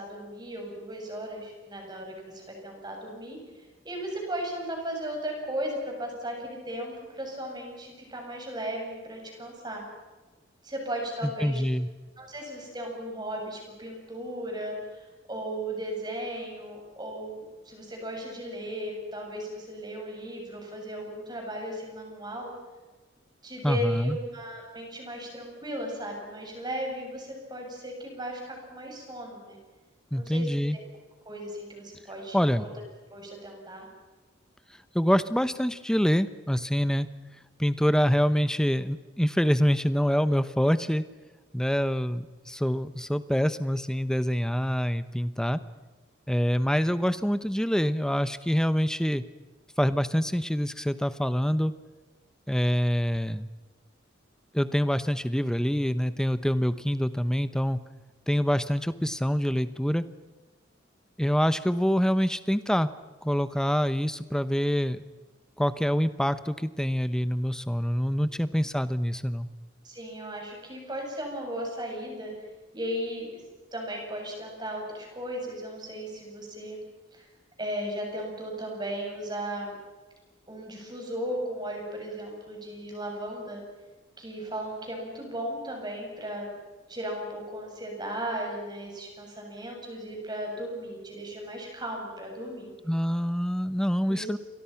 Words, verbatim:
dormir ou duas horas, né, da hora que você vai tentar dormir. E você pode tentar fazer outra coisa para passar aquele tempo, para sua mente ficar mais leve, para descansar. Você pode talvez, entendi. não sei se você tem algum hobby, tipo pintura, ou desenho, ou se você gosta de ler, talvez se você ler um livro ou fazer algum trabalho assim manual, te dê Aham. uma mente mais tranquila, sabe? Mais leve, e você pode ser que vai ficar com mais sono, né? Não sei se Entendi. tem alguma coisa assim que você pode Olha, ou tá disposto a tentar. eu gosto bastante de ler, assim, né. Pintura realmente, infelizmente, não é o meu forte, né, eu sou sou péssimo, assim, em desenhar, em pintar, eh, mas eu gosto muito de ler. Eu acho que realmente faz bastante sentido isso que você está falando. Eh, eu tenho bastante livro ali, né, tenho tenho o meu Kindle também, então tenho bastante opção de leitura. Eu acho que eu vou realmente tentar colocar isso para ver qual que é o impacto que tem ali no meu sono. Não não tinha pensado nisso não. Sim, eu acho que pode ser uma boa saída. E aí também pode tentar outras coisas. Eu não sei se você é, já tentou também usar um difusor com óleo, por exemplo, de lavanda, que falam que é muito bom também para tirar um pouco a ansiedade, né, esses pensamentos e para dormir, te deixa mais calmo para dormir. Ah, não, isso Isso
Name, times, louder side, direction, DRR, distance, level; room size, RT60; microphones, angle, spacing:
voice 1, 0.0-3.4 3.8-9.8 10.6-11.6 12.2-22.5 23.4-29.6 30.2-30.5 30.7-30.8 31.3-32.7 33.1-33.9 69.8-72.3 72.7-73.4 73.7-76.8 77.1-77.3 77.6-79.8 80.5-83.6 84.2-86.5 86.9-92.7 94.1-94.3, right 1 dB, 20° right, 1 dB, 7.5 m, -36 dB
voice 2, 11.2-11.9 23.6-24.2 30.1-30.8 32.3-32.7 34.9-37.1 37.6-41.0 41.5-45.6 46.3-49.2 49.8-51.7 52.5-53.5 54.5-57.8 58.3-60.0 61.2-62.9 63.2-65.0 65.6-69.5 92.9-94.4, equal, 5° left, 13 dB, 0.9 m, -26 dB
29.5 x 25.0 x 5.9 m, 1.3 s
head